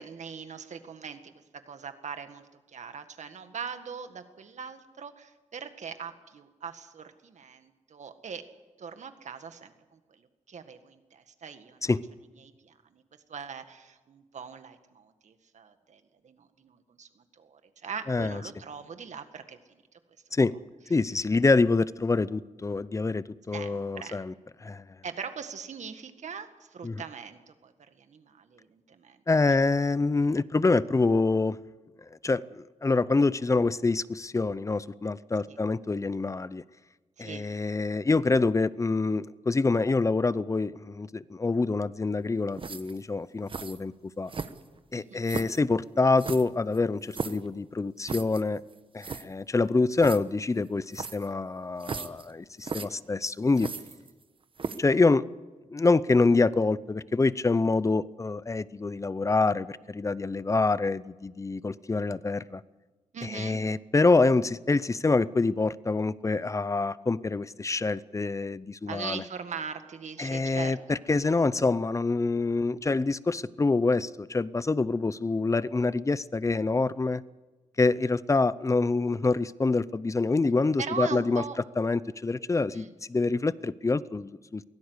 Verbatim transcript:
nei nostri commenti questa cosa appare molto chiara, cioè no, vado da quell'altro perché ha più assortimento e torno a casa sempre con quello che avevo in testa io invece Sì. nei miei piani. Questo è un po' un leitmotiv del dei no di noi consumatori, cioè: "Ah, quello Eh, lo sì. trovo di là perché è finito, questo no." Sì, sì, sì, sì, l'idea di poter trovare tutto e di avere tutto Sempre. sempre, Eh, eh. però questo significa Mh-mh. sfruttamento poi per gli animali evidentemente, quindi Ehm, il problema è propo ehm, cioè, mhmm, allora quando ci sono queste discussioni, no, sul Sì. maltrattamento degli animali, Sì. ehm, io credo che, mhmm, così come io ho lavorato poi, mhmm, s ho avuto un'azienda agricola, mhmm, diciamo fino a poco tempo fa e, ehm, Mh-mh. sei portato ad avere un certo tipo di produzione, eh, cioè la produzione lo decide poi il sistema il sistema stesso. Quindi cioè io n non che non dia colpe, perché poi c'è un modo, uhm, etico di lavorare, per carità, di allevare, di di di coltivare la terra, Mh-mh. ehm, però è un sis è il sistema che poi ti porta comunque a compiere queste scelte Ad disumane. uniformarti dici, Ehm, certo. perché se no insomma non cioè il discorso è propo questo, cioè basato propo sulla ri una richiesta che è enorme, che in realtà non non risponde al fabbisogno. Quindi quando si Però è parla un di po' maltrattamento, eccetera, eccetera, si mh. si deve riflettere più che altro su sul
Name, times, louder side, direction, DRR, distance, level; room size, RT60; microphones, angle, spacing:
voice 1, 0.0-8.5 8.8-12.0 12.4-13.0 13.3-19.8 23.5-24.2 25.0-29.2 35.5-35.6 37.2-37.5 44.9-45.2 63.1-63.6 68.9-71.0 80.8-81.6 82.7-82.9, right 6 dB, 70° right, 8 dB, 1.8 m, -41 dB
voice 2, 18.1-18.4 20.3-20.5 20.9-24.3 24.6-24.8 26.8-26.9 29.3-31.6 32.2-36.6 37.2-44.3 44.9-48.6 48.9-53.7 54.8-55.3 55.7-62.6 63.2-69.2 70.2-77.2 77.8-81.4 81.8-84.6, left 3 dB, 25° left, 18 dB, 0.6 m, -26 dB
sound 1, 42.6-43.0 43.5-43.8 44.3-44.8 45.3-45.6 46.2-47.5 48.0-48.4 48.7-48.8 49.0-49.3 50.0-50.2 50.9-51.3 51.8-52.3 52.6-52.9 53.5-54.2 54.6-54.9, right 4 dB, 45° right, 1.2 m, -36 dB
23.0 x 17.0 x 8.1 m, 1.2 s
wide cardioid pair, 100°, 12 cm